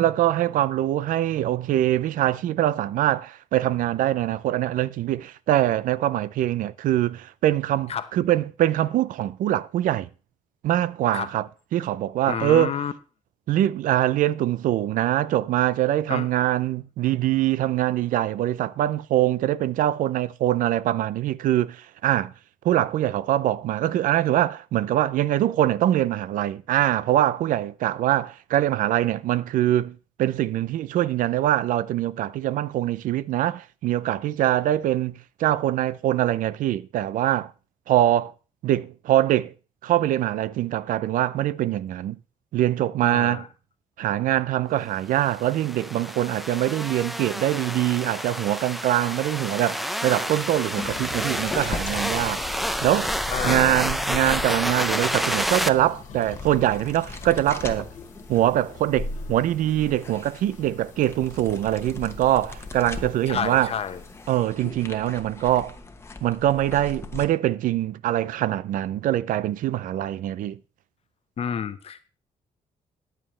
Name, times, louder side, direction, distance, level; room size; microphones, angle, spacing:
voice 1, 0.0-10.1 10.6-12.8 13.5-22.3 22.6-37.5 37.9-38.3 38.6-39.5 39.8-42.2 42.5-43.5 44.0-52.4 52.8-53.1 53.4-57.9 58.3-63.7 64.3-65.7 66.2-70.6, right 13 dB, 90° right, 0.5 m, -23 dB
voice 2, 12.3-12.9 16.1-16.3 43.0-43.5 53.3-53.8 63.3-64.0 71.4-72.0, left 8 dB, 50° left, 0.9 m, -29 dB
sound 1, 45.3-55.7, equal, ahead, 0.5 m, -29 dB
sound 2, 50.2-64.4, left 8 dB, 70° left, 1.8 m, -45 dB
sound 3, 51.4-67.3, left 3 dB, 20° left, 1.0 m, -38 dB
14.0 x 9.2 x 3.2 m
cardioid pair, 135°, 13 cm